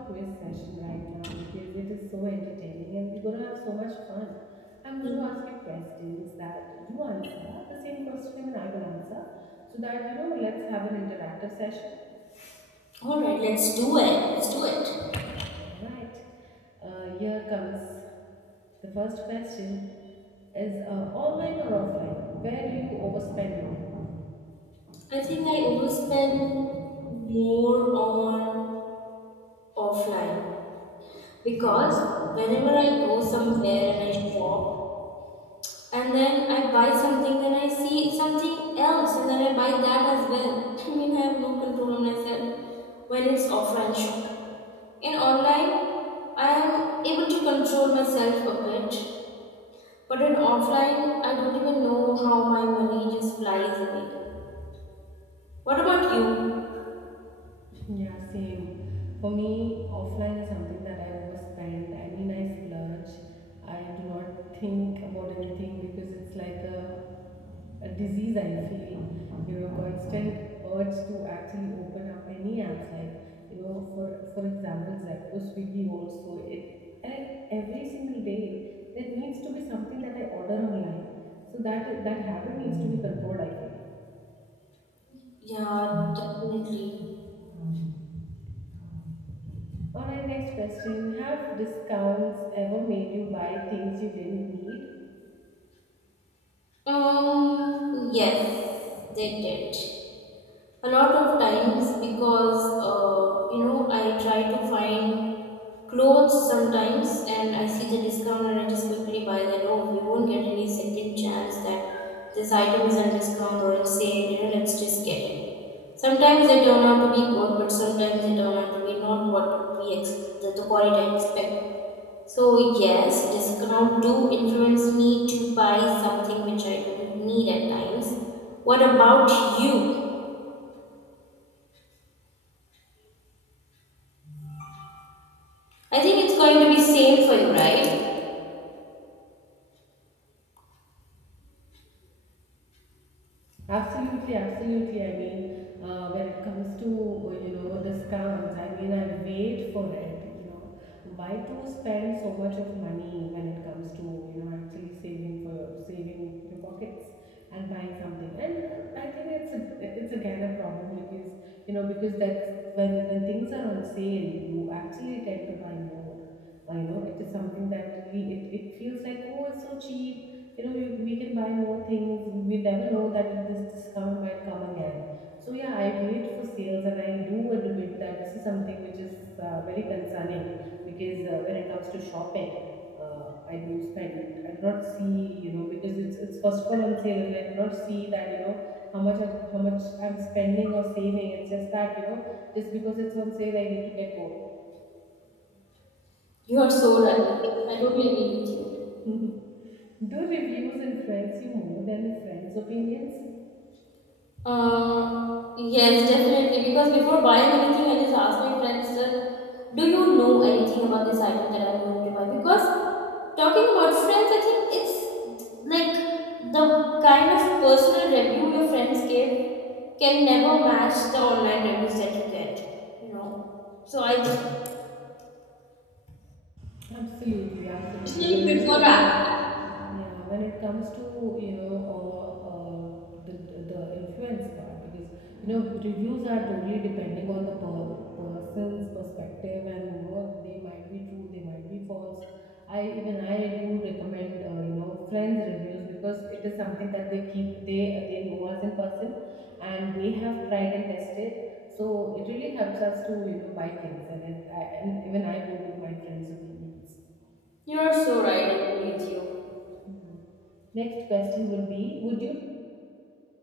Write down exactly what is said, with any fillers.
quiz session right now because it is so entertaining and we're going to have so much fun. I'm going to ask you questions that you answer, the same question and I will answer, so that, you know, let's have an interactive session. Alright, let's do it. Let's do it. Alright. Uh, here comes the first question. Is uh, online or offline? Where do you overspend money? I think I overspend more on offline because whenever I go somewhere and I shop and then I buy something, then I see something else and then I buy that as well. I mean, I have no control on myself when it's offline shopping. In online, I am able to control myself a bit. But in offline, I don't even know how my money just flies away. What about you? Yeah, same. For me, offline is something that I overspend. I mean, I splurge. I do not think about anything because it's like a, a disease I feel. You know, constant urge to actually open up any apps like, you know, for, for example, Zepto, Swiggy also. It, and every single day, there needs to be something that I order online. So that that habit needs to be controlled, I feel. Yeah, definitely. Alright, next question. Have discounts ever made you buy things you didn't need? Um, yes, they did. A lot of times because uh, you know I try to find clothes sometimes and I see the discount and I just quickly buy that. Oh, we won't get any second chance that this item is on discount or on sale, you know, let's just get it. Sometimes they turn out to be good, but sometimes they turn out to be not what we ex- the, the quality I expect. So yes, discount do influence me to buy something which I don't need at times. What about you? I think it's going to be same for you, right? Absolutely, absolutely. I mean, uh, when it comes to, you know, discounts, I mean, I wait for it, you know. Why to spend so much of money when it comes to, you know, actually saving for saving your pockets and buying something? And uh, I think it's a, it's again a problem because, you know, because that's when, when things are on sale, you actually tend to buy more. Uh, you know, it is something that we, it, it feels like, oh, it's so cheap, you know, we, we can buy more things. We never know that this discount might come again. So yeah, I wait for sales and I do admit that this is something which is uh, very concerning because uh, when it comes to shopping, uh, I do spend it. I do not see, you know, because it's it's first of all on sale and I do not see that, you know, how much I, how much I'm spending or saving. It's just that, you know, just because it's on sale, I need to get more. You are so right. I totally agree with you. Do reviews influence you more than friends' opinions? Uh, yes, definitely. Because before buying anything, I just ask my friends, uh, do you know anything about this item that I'm going to buy? Because talking about friends, I think it's like the kind of personal review your friends give can never match the online reviews that you get, you know. So I Absolutely, absolutely. When usually it prefer comes that. Yeah, when it comes to, you know, uh, uh, the, the influence part, because, you know, reviews are totally depending on the per- person's perspective and, you know, they might be true, they might be false. I, even I do recommend, uh, you know, friends reviews because it is something that they keep, they, they know us in person and they have tried and tested. So it really helps us to, you know, buy things and, it, I, and even I go with my friends' opinions. You are so right, I agree with you. Mhm. Next question would be, would you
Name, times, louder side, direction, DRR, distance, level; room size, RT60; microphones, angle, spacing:
voice 1, 0.0-4.4 4.8-9.3 9.7-12.0 15.5-16.2 16.8-17.9 18.8-20.0 20.5-24.2 24.9-25.8 26.1-27.2 31.1-32.0 32.2-32.7 33.2-34.6 57.7-76.7 77.0-78.7 78.9-81.1 81.5-83.8 85.9-86.2 87.0-87.1 87.5-88.2 88.7-94.9 98.9-99.2 143.7-157.0 157.3-166.2 166.7-170.2 170.6-175.1 175.4-182.7 183.0-188.7 188.9-194.4 196.8-196.9 199.0-203.2 226.6-229.2 229.5-242.2 242.7-251.4 251.8-256.8 258.0-258.4 259.9-260.2 260.7-262.4, right 1 dB, 35° right, -1 dB, 2.0 m, -32 dB
voice 2, 13.0-15.4 25.1-26.7 27.1-28.5 29.8-30.4 31.4-32.0 32.3-34.6 35.6-42.4 43.1-44.4 45.0-45.8 46.4-49.1 50.1-54.1 55.7-56.3 85.4-86.9 96.9-98.4 99.1-99.9 100.8-105.1 105.9-112.0 112.3-115.4 116.0-119.5 119.8-120.1 120.4-121.5 122.3-128.1 128.6-129.9 134.2-134.9 135.9-137.9 196.5-197.3 197.7-198.7 204.4-205.1 205.6-209.2 209.7-212.7 213.4-214.9 215.2-215.3 215.6-216.0 216.4-219.4 220.0-222.5 223.0-223.3 223.9-224.4 228.1-229.3 257.7-259.3, left 1 dB, 40° left, 1 dB, 5.1 m, -22 dB
26.0 x 25.0 x 6.9 m, 2.7 s
head